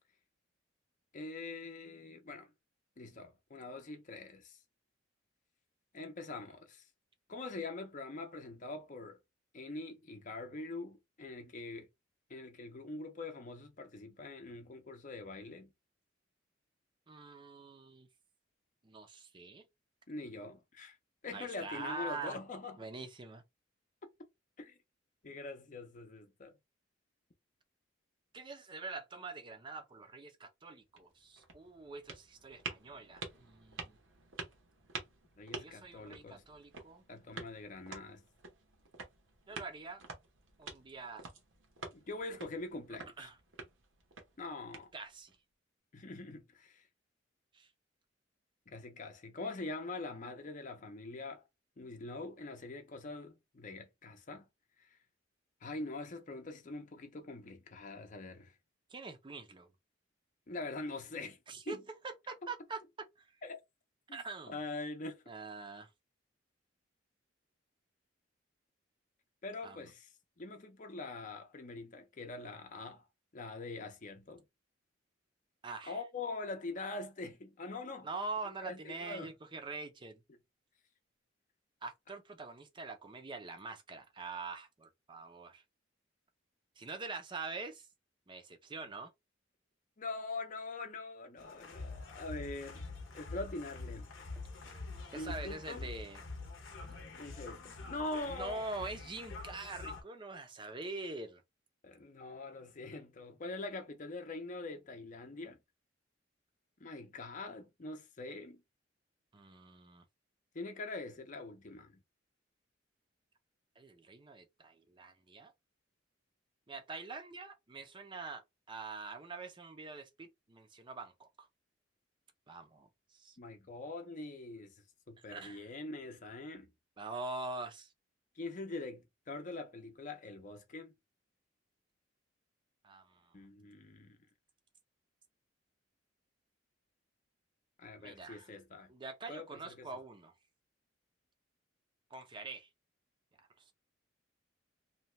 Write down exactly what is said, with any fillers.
Eh, bueno, listo. Una, dos y tres. Empezamos. ¿Cómo se llama el programa presentado por Annie y Garbiru en el que, en el que el gru- un grupo de famosos participa en un concurso de baile? Mm, no sé. Ni yo. Ahí Pero le atinamos los está. dos. Buenísima. Qué gracioso es esto. ¿Qué día se celebra la toma de Granada por los Reyes Católicos? Uh, esto es historia española. Mm, Reyes Yo soy un rey católicos. católico. La toma de Granadas. Yo lo haría un día Yo voy a escoger mi cumpleaños. No. casi. Casi, casi. ¿Cómo se llama la madre de la familia Winslow en la serie de cosas de casa? Ay, no, esas preguntas sí son un poquito complicadas. A ver. ¿Quién es Winslow? La verdad no sé. Ay, no. Ah, Pero vamos. pues yo me fui por la primerita, que era la A, la A de acierto. Ah, ¡Oh, la tiraste! Ah, no, no. no, no la Este, atiné, yo no. escogí a Rachel. Actor protagonista de la comedia La Máscara. Ah, por favor. Si no te la sabes, me decepciono. No, no, no, no, no. A ver, espero atinarle. Ya El sabes, es el instinto de... dice, no. No, es Jim Carrey, ¿cómo no vas a saber? No, lo siento. ¿Cuál es la capital del reino de Tailandia? My God, no sé. Mm, Tiene cara de ser la última. ¿es el reino de Tailandia? Mira, Tailandia me suena a... Alguna vez en un video de Speed mencionó Bangkok. Vamos. My goodness, súper bien esa, ¿eh? Vamos. ¿Quién es el director de la película El Bosque? Am, Mm, A ver si es mira, esta. de acá yo Puedo pensar que conozco a sí. uno. Confiaré. Diablos.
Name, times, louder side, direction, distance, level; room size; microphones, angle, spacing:
voice 1, 1.1-2.5 3.0-4.6 5.9-6.8 7.3-9.2 9.5-11.9 12.3-15.7 20.1-21.0 21.2-22.9 24.6-24.8 25.2-26.5 35.4-36.4 37.1-38.2 41.9-43.3 44.4-44.9 45.9-46.9 48.7-51.4 51.8-54.5 54.8-55.0 55.6-58.5 60.5-61.4 61.7-61.8 63.4-63.6 64.1-64.2 64.5-65.2 69.4-70.1 70.4-73.1 73.3-74.4 75.9-78.1 78.6-79.3 90.0-92.8 93.1-94.1 95.1-95.9 97.2-98.6 101.8-105.6 106.8-108.6 110.5-112.0 123.4-124.7 125.1-126.7 128.4-130.9 133.3-134.2 137.8-138.9 139.3-139.9, left 3 dB, 40° left, 0.6 m, -44 dB
voice 2, 17.1-18.1 18.8-19.7 21.3-22.4 22.8-23.4 28.3-34.0 35.5-37.0 39.5-40.0 40.6-41.2 43.2-43.4 44.9-45.4 47.5-47.7 58.9-59.7 61.5-61.8 62.0-63.4 64.1-64.6 65.3-65.9 69.6-69.9 75.6-76.0 78.0-80.2 81.8-85.6 86.8-87.9 88.3-89.1 94.7-94.8 95.1-96.2 98.3-101.4 109.3-110.0 113.8-115.5 116.7-121.5 122.5-123.4 125.3-125.7 127.0-127.9 132.8-133.4 138.0-138.5 138.9-140.3 142.1-142.7 143.6-143.7, right 3 dB, 25° right, 0.5 m, -44 dB
sound 1, 30.8-45.3, right 4 dB, 85° right, 1.0 m, -49 dB
sound 2, 91.4-100.0, left 3 dB, 75° left, 0.7 m, -46 dB
2.8 x 2.2 x 3.1 m
head